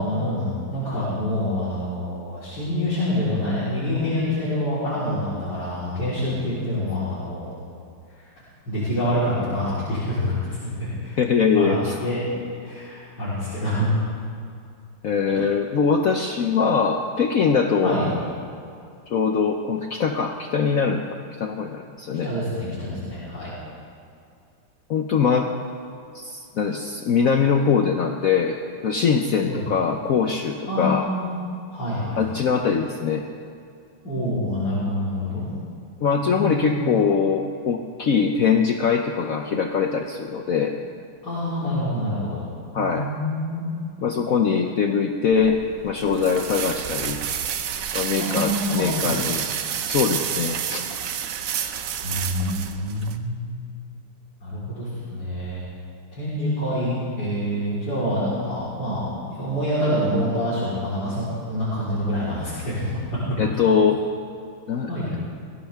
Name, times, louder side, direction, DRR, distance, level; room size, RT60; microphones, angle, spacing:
voice 1, 0.0-7.5 8.1-8.2 8.7-11.2 11.5-12.2 12.6-14.0 15.3-15.4 17.8-18.1 22.2-23.5 29.5-29.7 30.7-31.3 31.7-32.2 34.0-35.5 36.2-36.9 41.2-42.4 42.7-43.6 48.2-49.2 52.0-53.4 54.4-55.6 56.1-62.8 63.3-63.4 64.9-65.1, left 1 dB, 50° left, -11 dB, 4.5 m, -26 dB
voice 2, 11.2-12.0 15.0-17.9 19.1-22.3 24.9-25.5 26.1-31.1 32.2-33.2 36.0-40.7 42.7-43.1 44.0-47.2 47.9-49.4 49.9-50.8 63.4-64.0 64.7-64.9, left 6 dB, 75° left, 4 dB, 0.7 m, -22 dB
sound 1, 45.3-53.2, right 8 dB, 85° right, 0.7 m, -29 dB
20.5 x 16.0 x 3.5 m, 2.4 s
omnidirectional pair, 2.3 m